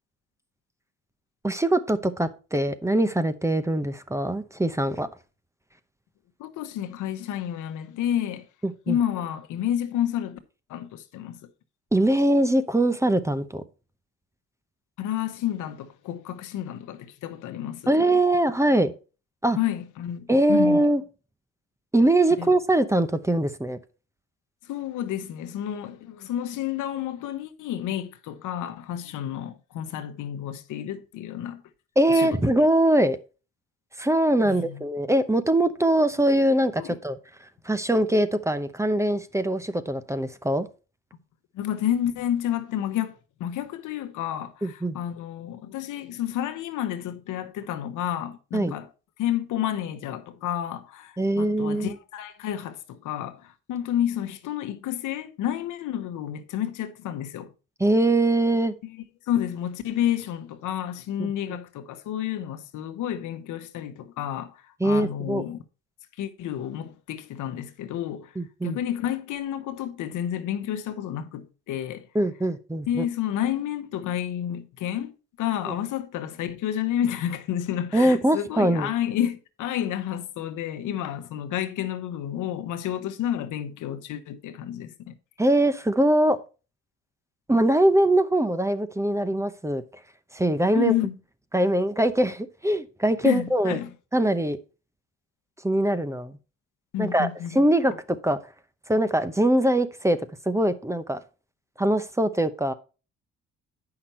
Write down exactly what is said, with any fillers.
お仕事とかって何されているんですか、ちいさんは。一昨年に会社員を辞めて、うんうん。今はイメージコンサルタントしてます。イメージコンサルタント。カラー診断とか骨格診断とかって聞いたことありまえす？え、はい。あ、はい、あの、えうん。え、イメージコンで、サルタントって言うんですね。そうですね、その、その診断をもとにメイクとかファッションのコンサルティングをしているっていうようなえお仕え、す事でごい。そうなんです。ですね。え、もともとそういうなんかはい。ちょっとファッション系とかに関連してるお仕事だったんですか？それが全然違って真逆、真逆というか、うんうん。あの、私、そのサラリーマンでずっとやってたのが、なはい。んか店舗マネージャーとか、えあとは人材え、開発とか、本当にその人の育成、内面の部分をめちゃめちゃやってたんですよ。ええ、そうです。モチベーションとか心理うんうん。学とかそういうのはすごい勉強したりとか、あええ、すごの、スキルを持ってきてたんですけど、い。うんうん。逆に外見のことって全然勉強したことなくって、うんうんうんうで、ん。その内面と外見が合わさったら最強じゃねみたいな感じの、えー、すごい確かに。安易、安易な発想で、今、その外見の部分を、まあ、仕事しながら勉強中っていう感じですね。えー、すごい。まあ、内面の方もだいぶ気になりますし、外面、うん。外面、外見、外見の方もはい。かなり気になるな。うんうなんか、心ん理学とか、そういうなんか人材育成とか、すごいなんか楽しそうというか、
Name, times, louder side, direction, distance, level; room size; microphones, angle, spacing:
voice 1, 1.4-5.1 8.6-9.0 11.9-13.6 17.9-18.9 19.4-19.6 20.3-21.0 21.9-23.8 32.0-33.2 34.0-37.2 37.6-40.7 44.6-45.0 48.5-48.7 51.2-52.0 57.8-58.7 61.2-61.3 64.8-65.4 68.4-68.8 72.1-73.1 77.9-78.9 85.4-86.4 87.5-89.8 90.3-90.9 91.5-93.8 94.1-94.6 95.6-96.4 97.0-97.3 97.5-98.4 98.9-100.2 100.5-101.2 101.8-102.7, right 1 dB, 10° right, 0.8 m, -22 dB
voice 2, 6.4-8.4 8.9-10.4 10.7-11.5 15.0-18.1 19.6-20.9 22.4-22.5 24.6-31.6 32.1-32.6 34.4-34.8 36.8-37.0 41.5-48.9 49.2-57.5 58.8-65.6 66.2-68.3 68.6-72.1 72.9-85.2 90.7-91.1 93.2-93.9 96.9-97.6, left 11 dB, 85° left, 1.1 m, -30 dB
8.6 x 5.8 x 4.3 m
cardioid pair, 90°, 30 cm